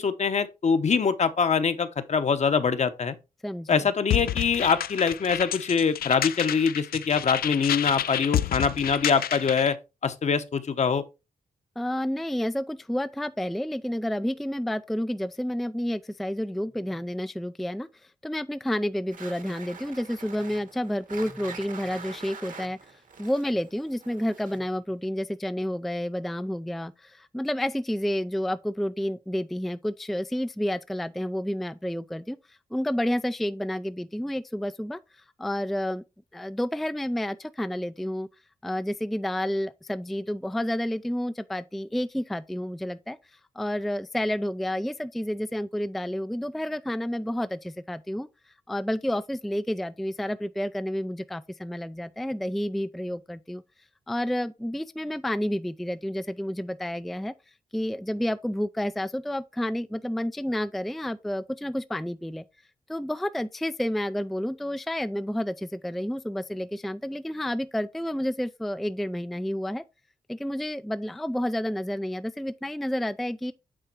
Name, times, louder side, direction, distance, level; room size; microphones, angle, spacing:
voice 1, 0.0-3.2 3.7-9.8 10.0-11.0, left 6 dB, 50° left, 0.9 m, -24 dB
voice 2, 3.4-3.9 11.8-17.9 18.2-22.8 23.2-35.0 35.4-36.0 36.3-38.3 38.6-43.2 43.5-48.3 48.7-53.6 54.1-57.3 57.7-62.4 62.9-69.8 70.3-73.5, equal, ahead, 0.3 m, -30 dB
sound 1, 4.1-9.7, left 11 dB, 85° left, 0.5 m, -30 dB
sound 2, 19.1-24.8, right 5 dB, 60° right, 1.5 m, -44 dB
8.8 x 3.5 x 4.6 m
wide cardioid pair, 105°, 15 cm